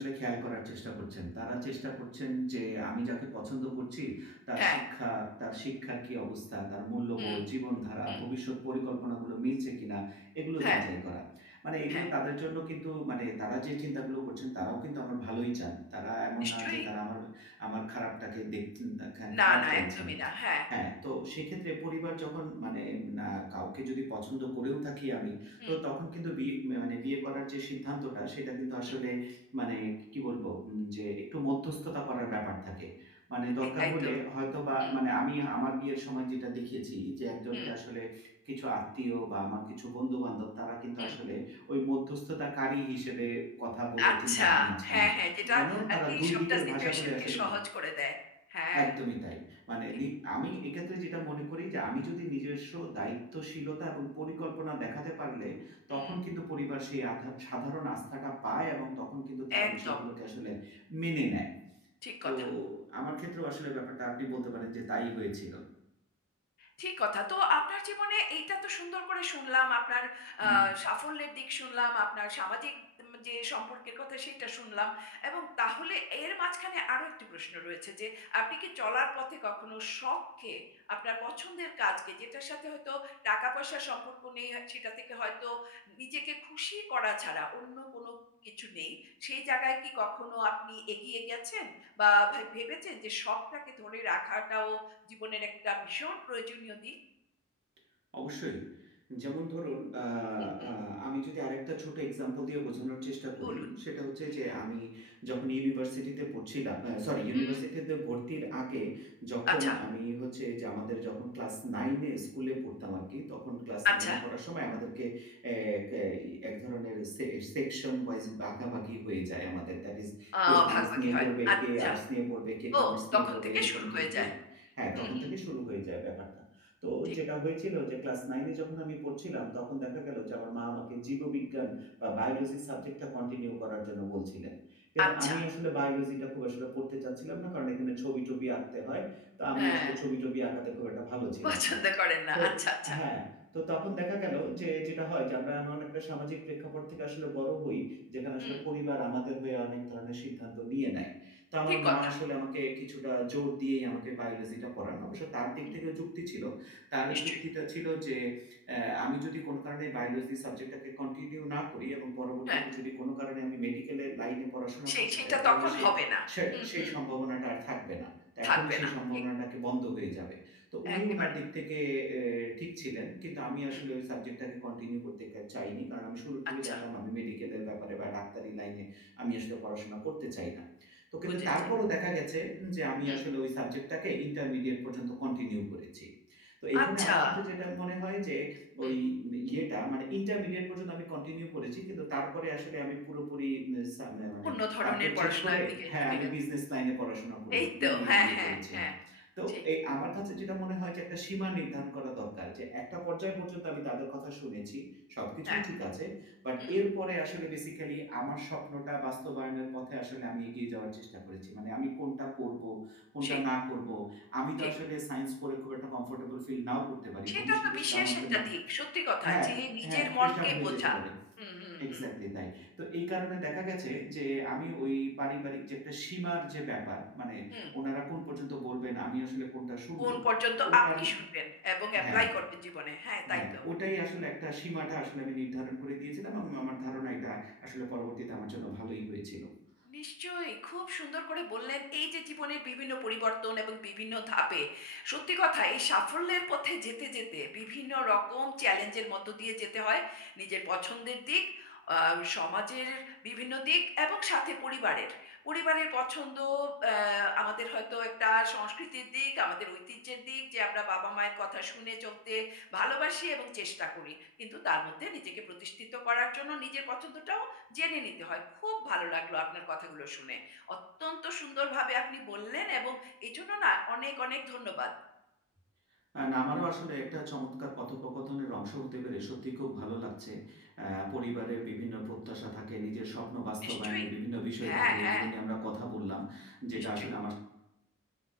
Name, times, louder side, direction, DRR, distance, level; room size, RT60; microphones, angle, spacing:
voice 1, 0.0-4.7 5.0-20.1 20.7-45.1 45.5-47.5 48.7-61.5 62.2-65.6 70.4-70.6 98.1-98.6 99.1-124.3 124.8-134.5 134.9-139.1 139.4-141.7 142.3-142.5 142.8-143.2 143.5-157.2 157.5-162.5 163.0-164.9 165.2-165.9 166.3-168.1 168.4-194.5 194.8-198.8 199.1-204.9 205.2-218.4 219.2-219.5 219.8-221.1 221.8-230.2 230.6-231.1 232.0-232.3 233.3-239.5 276.1-287.3, right 1 dB, 50° right, -2 dB, 0.7 m, -36 dB
voice 2, 16.4-16.9 19.3-20.7 25.6-25.8 28.9-29.0 33.8-34.1 34.8-34.9 37.5-37.7 41.0-41.2 44.0-45.6 45.9-48.2 48.5-48.9 55.9-56.1 59.5-60.0 62.0-62.5 66.8-72.7 73.0-80.6 81.0-81.9 82.3-84.8 85.1-88.2 88.6-89.0 89.2-91.7 92.0-94.8 95.2-97.0 100.4-100.5 103.4-103.7 107.3-107.6 109.5-109.8 113.8-114.2 120.3-121.5 121.8-122.0 122.7-124.3 124.9-125.3 135.0-135.4 139.6-140.0 141.4-142.7 148.4-148.6 151.8-152.1 155.7-155.8 157.1-157.4 162.5-162.6 164.9-166.2 166.5-166.9 168.4-168.9 170.9-171.3 173.7-173.8 176.6-176.8 181.2-181.5 183.1-183.2 186.7-187.4 188.8-188.9 194.4-195.9 196.2-196.3 197.5-198.9 199.5-199.6 205.5-205.6 206.6-206.7 213.2-213.4 214.6-214.7 217.3-221.0 221.4-222.0 227.5-227.7 230.0-233.6 239.9-265.2 265.6-265.7 266.0-267.5 267.7-274.9 283.6-284.1 284.6-285.3 286.7-287.1, left 4 dB, 45° left, 5 dB, 0.3 m, -32 dB
2.3 x 2.0 x 3.4 m, 0.80 s
head